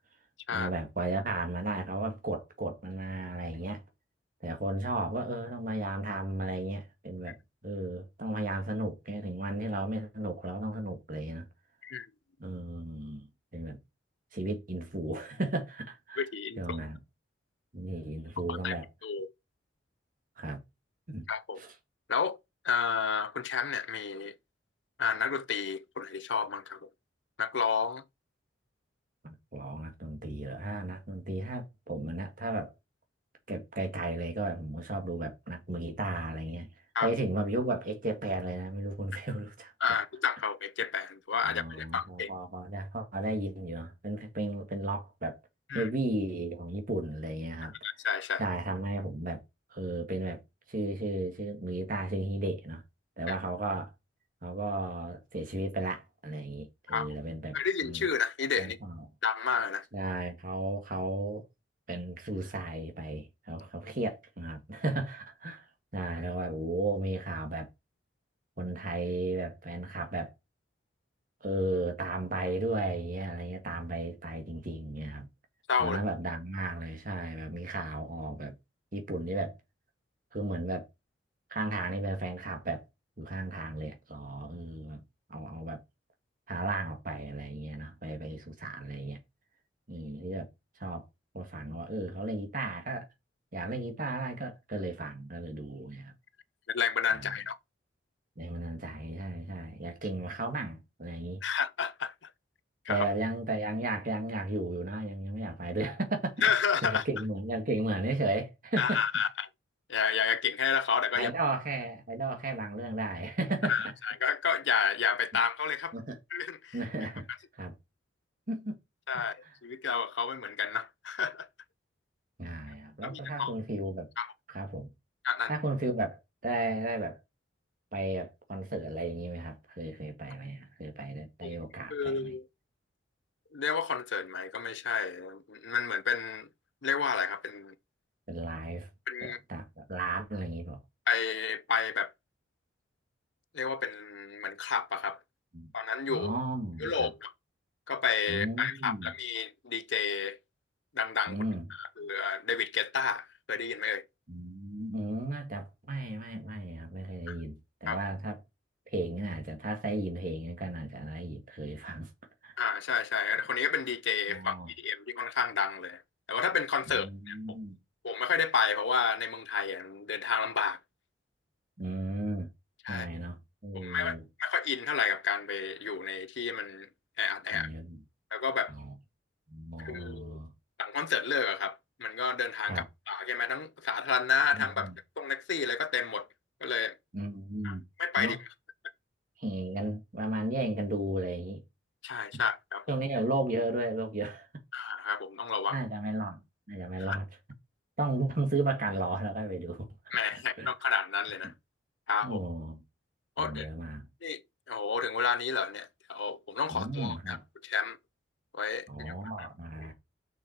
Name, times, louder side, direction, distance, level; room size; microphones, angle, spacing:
voice 1, 0.5-3.8 4.4-7.4 7.6-11.5 12.4-13.3 13.5-13.8 14.3-16.2 16.6-17.0 17.7-18.9 20.4-20.6 21.1-21.2 21.6-21.7 29.2-32.7 33.5-36.7 37.0-39.7 41.4-45.4 45.7-47.7 48.4-49.4 49.7-50.4 50.7-52.8 53.2-53.9 54.4-58.0 58.6-59.1 59.9-61.4 61.9-65.7 65.9-67.7 68.6-70.3 71.4-75.3 75.8-78.6 78.9-79.6 80.3-80.9 81.5-82.8 83.2-85.0 85.3-85.8 86.5-89.2 89.9-90.5 90.8-91.0 91.3-93.1 93.5-96.1 97.1-97.4 98.4-101.4 102.9-106.5 106.8-109.0 111.1-113.7 115.9-116.2 116.7-117.3 117.6-117.7 118.5-118.8 119.1-119.2 122.4-124.1 124.5-124.9 125.5-127.2 127.9-132.3 138.3-138.9 139.2-140.8 145.5-145.7 146.1-147.1 148.3-149.1 151.3-151.6 154.3-158.4 158.9-162.1 162.4-162.5 164.3-164.7 166.9-167.8 171.8-172.5 172.9-173.4 173.6-174.2 177.5-178.0 178.7-178.9 179.5-180.5 182.6-182.8 184.5-185.0 187.1-187.8 188.2-188.4 189.4-191.6 192.9-194.5 195.7-197.2 198.0-199.9 200.6-200.7 202.2-202.8 203.4-204.1 206.7-207.4 208.9-209.9, right 2 dB, 45° right, 1.8 m, -34 dB
voice 2, 16.2-16.8 18.5-18.8 19.0-19.3 21.3-21.6 22.1-22.4 22.6-24.3 25.0-26.9 27.4-28.0 36.9-37.1 39.8-42.3 45.7-45.9 47.8-48.4 53.3-53.4 56.9-57.1 57.5-58.8 59.2-59.8 75.7-76.0 96.7-97.5 101.4-102.1 102.9-103.0 106.4-107.0 108.8-109.5 109.9-111.3 113.7-115.9 116.3-116.8 119.1-121.5 123.0-123.5 124.2-124.3 125.2-125.5 131.4-131.6 131.9-132.5 133.5-136.5 136.8-137.7 139.1-139.4 141.1-142.1 143.5-145.2 145.7-146.4 146.8-147.3 147.9-150.4 150.9-151.4 151.8-154.0 157.3-157.4 157.9-158.0 162.6-166.0 166.3-167.6 168.0-170.8 172.8-173.1 173.7-176.9 177.2-177.7 178.3-178.7 179.8-180.4 180.8-186.3 186.6-186.9 187.6-188.4 192.0-192.8 194.7-195.8 197.1-197.2 200.1-201.5 202.1-202.4 203.4-203.7 204.2-204.4 204.7-207.4 207.6-208.0 208.5-209.5 209.8-209.9, left 6 dB, 75° left, 0.7 m, -31 dB
6.4 x 6.0 x 4.4 m
head